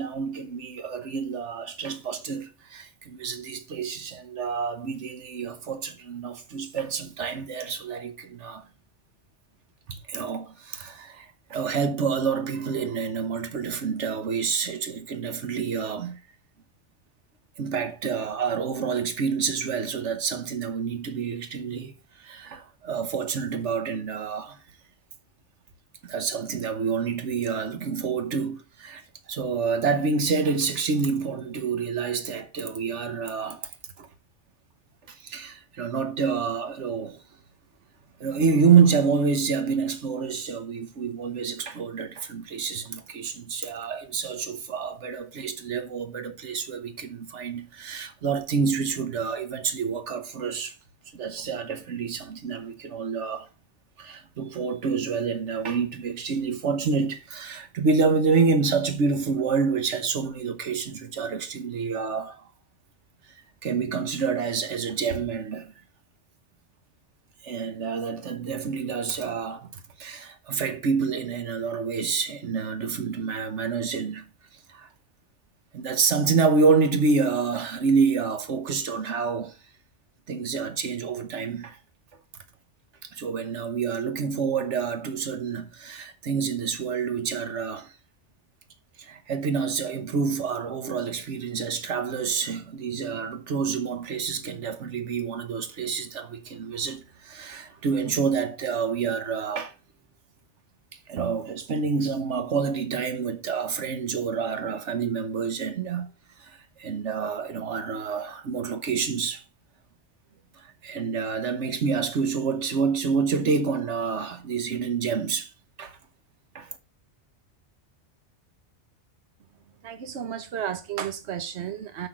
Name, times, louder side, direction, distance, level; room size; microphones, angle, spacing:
voice 1, 0.0-8.6 9.9-16.2 17.6-24.6 26.0-29.0 29.3-33.7 34.0-34.1 35.1-37.2 38.2-50.7 51.1-53.5 54.0-62.5 63.6-65.7 67.4-69.7 70.0-74.3 74.7-74.9 75.7-79.6 80.3-81.8 83.1-87.9 89.0-99.7 101.1-106.1 106.4-109.4 110.6-115.5 115.8-116.0 116.5-116.7, right 5 dB, 90° right, 1.3 m, -28 dB
voice 2, 119.8-122.1, right 9 dB, 70° right, 1.1 m, -33 dB
5.8 x 5.7 x 6.2 m
omnidirectional pair, 1.2 m